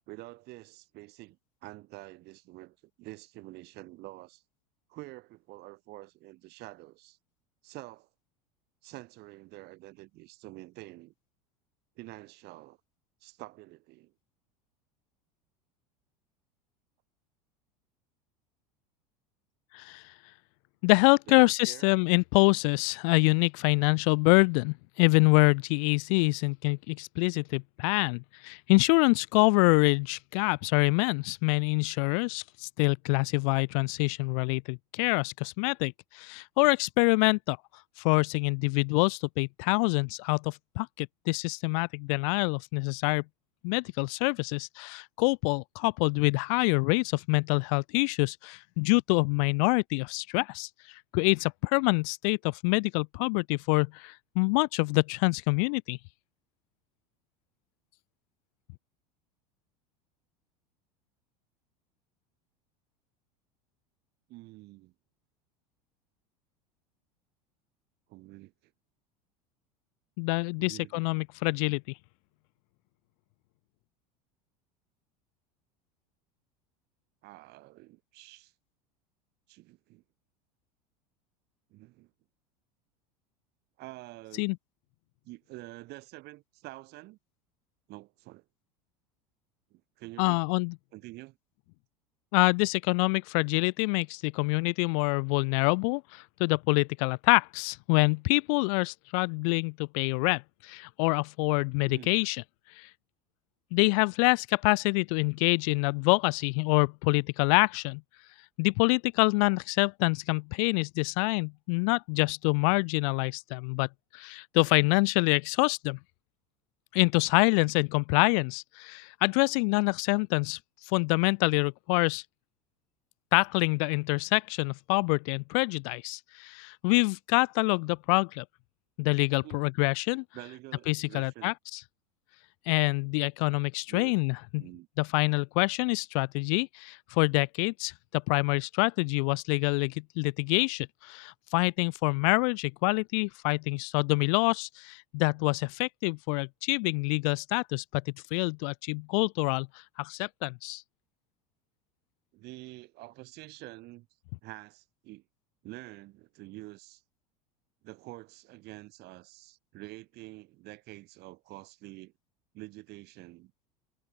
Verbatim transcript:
Without this basic anti-discrimination laws, queer people are forced into shadows, self-censoring their identities to maintain financial stability. The healthcare Healthcare, system imposes a unique financial burden, even where G A C isn't c- explicitly banned. Insurance coverage gaps are immense. Many insurers still classify transition related care as cosmetic or experimental, forcing individuals to pay thousands out of pocket. This systematic denial of necessary medical services, coupled, coupled with higher rates of mental health issues due to a minority of stress, creates a permanent state of medical poverty for much of the trans community. mm, community, The, this community. economic fragility. Uh, sh- G D P. Uh, Sin, y- uh, the seven thousand. No, sorry. Can you read? uh, on Continue. Uh, this economic fragility makes the community more vulnerable to the political attacks. When people are struggling to pay rent or afford Mm. medication, they have less capacity to engage in advocacy or political action. The political non acceptance campaign is designed not just to marginalize them, but to financially exhaust them into silence and compliance. Addressing non acceptance fundamentally requires tackling the intersection of poverty and prejudice. We've cataloged the problem, the legal Mm. progression, The the legal physical progression. attacks, and the economic The strain. mm. The final question is strategy. For decades, the primary strategy was legal lig- litigation, fighting for marriage equality, fighting sodomy laws that was effective for achieving legal status, but it failed to achieve cultural acceptance. The opposition has e- learned to use the courts against us, creating decades of costly litigation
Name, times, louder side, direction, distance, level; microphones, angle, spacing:
voice 1, 0.1-1.4 1.6-4.4 4.9-7.2 7.6-8.1 8.8-11.1 12.0-12.8 13.2-14.1 21.3-21.9 64.3-64.9 68.1-68.5 70.6-71.1 77.2-78.5 79.5-80.0 81.7-82.1 83.8-84.6 85.2-87.2 87.9-88.4 89.7-90.5 90.9-91.4 101.8-102.1 129.4-129.6 130.3-131.5 133.9-134.2 134.6-134.9 152.3-154.1 154.4-155.2 155.6-157.0 157.8-162.1 162.5-163.5, right 20 dB, 55° right, 4.7 m, -47 dB
voice 2, 19.7-20.1 20.8-37.6 38.0-43.2 43.6-56.0 70.2-71.8 84.4-84.6 90.2-90.7 92.3-102.4 102.8-102.9 103.7-108.0 108.6-113.9 114.1-116.0 116.9-122.2 123.3-128.4 129.0-130.2 130.9-131.8 132.7-134.6 135.0-148.0 148.3-149.7 150.0-150.8, left 34 dB, 55° left, 0.4 m, -26 dB
hypercardioid pair, 85°, 21 cm